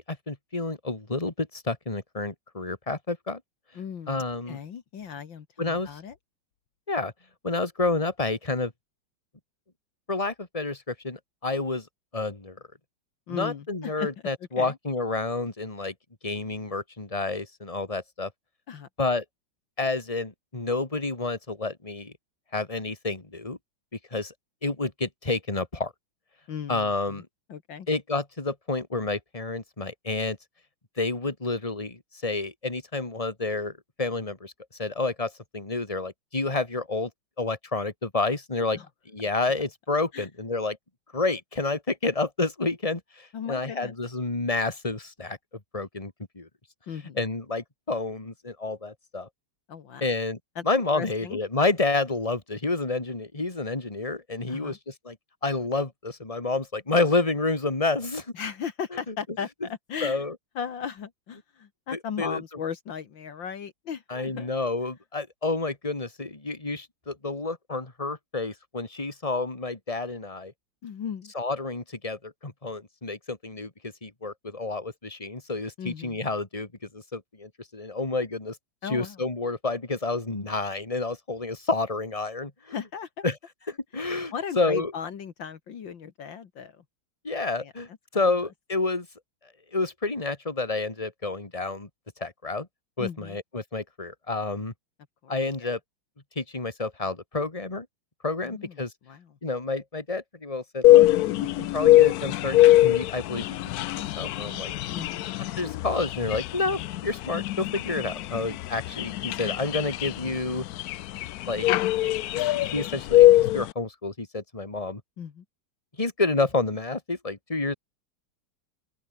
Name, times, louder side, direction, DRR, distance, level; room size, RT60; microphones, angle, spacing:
voice 1, 0.0-3.4 4.1-4.6 5.6-6.0 6.9-7.1 7.4-8.7 10.1-11.9 12.1-12.6 13.3-15.9 16.2-18.3 19.0-19.2 19.8-22.1 22.5-23.6 24.1-24.3 24.6-25.9 26.7-27.3 27.9-30.4 31.0-34.5 34.8-37.1 37.4-38.8 39.1-40.8 41.1-45.4 45.7-46.5 47.2-49.3 50.0-50.4 50.6-55.2 55.4-58.3 59.1-59.2 60.0-60.3 61.9-62.4 64.1-70.5 71.3-78.6 78.8-82.7 83.2-83.4 83.7-84.9 87.2-89.1 89.7-91.9 92.2-92.7 93.0-94.7 95.3-95.8 96.3-97.9 98.2-98.9 99.4-101.1 101.4-103.5 103.8-103.9 104.1-104.7 105.6-110.6 111.5-111.7 112.0-115.0 116.0-117.7, left 3 dB, 15° left, 2.9 m, -29 dB
voice 2, 3.8-6.2 13.3-14.1 14.6-14.8 18.7-18.9 26.5-27.2 27.5-27.9 38.7-38.9 40.1-40.3 43.3-44.0 46.9-47.2 49.7-50.0 50.6-50.7 50.9-51.4 54.5-54.8 58.3-59.5 59.9-60.2 60.6-64.5 70.8-71.3 75.8-76.2 78.8-79.2 82.7-83.2 84.0-86.8 87.6-87.7 88.1-88.3 93.0-93.4 95.2-95.3 95.6-95.7 98.4-98.8 99.1-99.3 104.9-105.3 115.2-115.4, left 7 dB, 70° left, 2.3 m, -37 dB
sound 1, 100.8-113.7, left 15 dB, 85° left, 0.8 m, -22 dB
open air
omnidirectional pair, 2.2 m